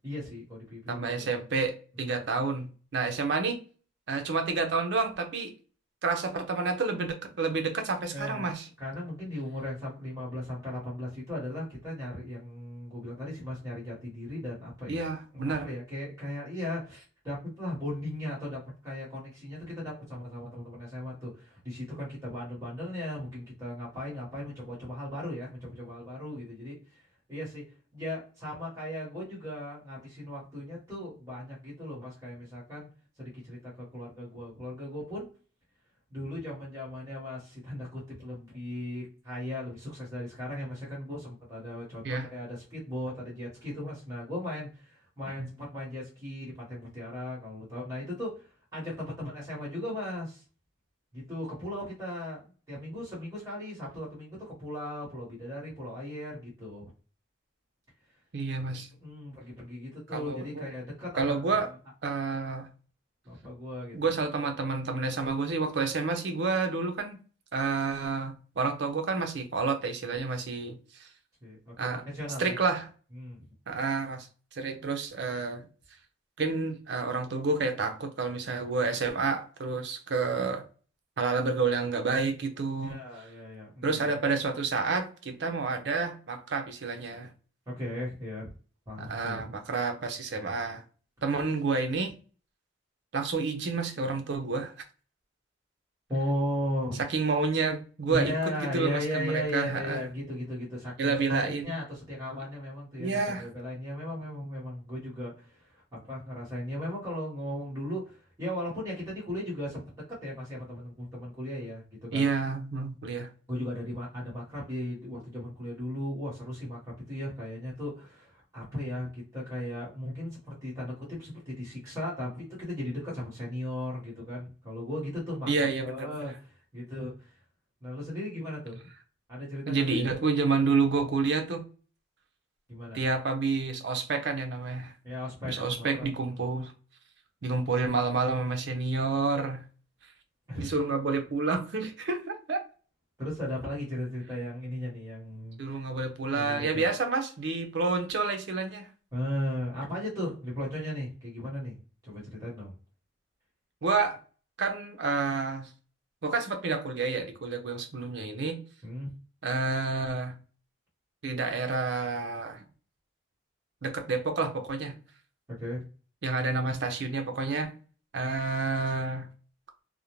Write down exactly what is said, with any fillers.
Iya sih kalau di P I P tambah S M P tiga tahun. Nah S M A nih eh, cuma tiga tahun doang, tapi kerasa pertemanan itu lebih dekat lebih dekat sampai sekarang eh, mas. Karena mungkin di umur yang lima belas sampai delapan belas itu adalah kita nyari yang gue bilang tadi sih mas, nyari jati diri dan apa ya? Iya benar ya, kayak kayak iya dapet lah bondingnya atau dapat kayak koneksinya tuh kita dapat sama-sama teman-teman S M A tuh. Di situ kan kita bandel-bandelnya, mungkin kita ngapain ngapain mencoba-coba hal baru ya, mencoba-coba hal baru gitu. Jadi iya sih, ya sama kayak gue juga ngabisin waktunya tuh banyak gitu loh mas. Kayak misalkan sedikit cerita ke keluarga gue, keluarga gue pun dulu zaman zamannya masih tanda kutip lebih kaya, lebih sukses dari sekarang ya mas. Kan gue sempet ada contoh yeah. kayak ada speedboat, ada jet ski tuh mas. Nah gue main main sempat main jet ski di Pantai Mutiara kalau lu tahu. Nah itu tuh ajak teman-teman S M A juga mas, gitu ke pulau kita tiap minggu, seminggu sekali, Sabtu atau Minggu tuh ke pulau, Pulau Bidadari, Pulau Ayer gitu. Iya mas. Hmm, pergi-pergi gitu tuh. Kalau jadi kayak dekat. Kalau gue uh... apa gue gitu. Gue selalu sama teman-teman sama gue sih waktu S M A sih. Gue dulu kan uh, orang tua gue kan masih kolot ya istilahnya, masih uh, strict lah hmm. uh, strict terus uh, mungkin uh, orang tua gue kayak takut kalau misalnya gue S M A terus ke hal-hal bergaul yang nggak baik gitu ya, ya, ya. Terus ada pada suatu saat kita mau ada makrab istilahnya. Oke okay, ya uh, makrab pas S M A. Temen gue ini langsung izin mas ke orang tua gue. Oh. Saking maunya gue ya, ikut gitu loh ya, mas ya, ke ya, mereka. Ya, ya, ya, gitu gitu gitu. Saking bila-bilain atau setia kawannya memang tuh ya. Ya. Bila-bilainnya memang memang memang gue juga apa ngerasainnya. Memang kalau ngomong dulu ya walaupun ya kita di kuliah juga sempet deket ya masih sama teman-teman kuliah ya gitu kan. Iya kuliah. Gue juga ada di ada makrab di waktu zaman kuliah dulu. Wah seru sih makrab itu ya, kayaknya tuh apa ya, kita kayak mungkin seperti tanda kutip seperti disiksa tapi itu kita jadi dekat sama senior gitu kan. Kalau gue gitu tuh makrab. Iya iya benar gitu. Nah lu sendiri gimana tuh? Ada cerita? Jadi ingat gue zaman dulu gue kuliah tuh gimana? Tiap habis ospek kan ya namanya. Ya ospek. Habis ospek dikumpul dikumpulin malam-malam sama senior, disuruh nggak boleh pulang. Terus ada apa lagi cerita-cerita yang ininya nih yang dulu nggak boleh pulang ya, ya biasa mas di pelonco lah istilahnya. Eh, apa aja tuh di pelonconya nih, kayak gimana nih, coba ceritain dong. Gua kan uh, gua kan sempat pindah kuliah ya, di kuliah gue yang sebelumnya ini hmm. uh, di daerah deket Depok lah pokoknya. Oke. Okay. Yang ada nama stasiunnya pokoknya uh,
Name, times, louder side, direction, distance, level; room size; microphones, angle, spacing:
voice 1, 0.0-1.3 3.0-3.1 8.1-8.5 8.8-15.1 15.4-27.0 27.3-27.6 27.9-32.9 33.2-35.3 36.1-50.4 51.1-56.9 59.0-61.7 63.2-64.1 71.4-72.5 73.1-73.5 82.8-84.0 87.7-88.5 88.9-89.4 96.1-97.0 98.1-109.8 110.2-112.3 113.5-116.8 117.1-125.5 125.8-126.3 126.7-127.4 127.8-128.8 129.3-130.0 132.7-133.0 135.0-136.4 140.5-140.7 143.2-145.9 146.3-146.8 149.1-151.8 152.0-152.7 158.8-159.1 165.6-165.8, left 1 dB, 15° right, 1.1 m, -37 dB
voice 2, 0.9-3.6 4.1-5.5 6.0-8.7 14.9-15.7 42.0-42.3 45.4-45.5 58.3-58.9 60.1-60.7 61.1-61.7 62.0-62.7 63.9-67.2 67.5-71.1 71.8-72.0 72.4-72.9 73.7-74.3 74.5-75.7 76.4-80.6 81.2-83.0 83.8-87.3 89.0-90.8 91.2-92.1 93.1-94.7 97.0-98.3 98.6-100.0 101.0-101.7 103.0-103.5 112.1-113.3 125.5-126.1 129.7-131.6 132.9-134.9 135.4-136.7 137.4-139.6 140.6-142.6 145.6-148.9 153.8-154.2 154.6-155.7 156.2-158.6 159.4-160.4 161.2-162.6 163.8-165.0 166.2-167.7 168.1-169.3, right 4 dB, 60° right, 0.5 m, -29 dB
2.4 x 2.0 x 2.9 m
head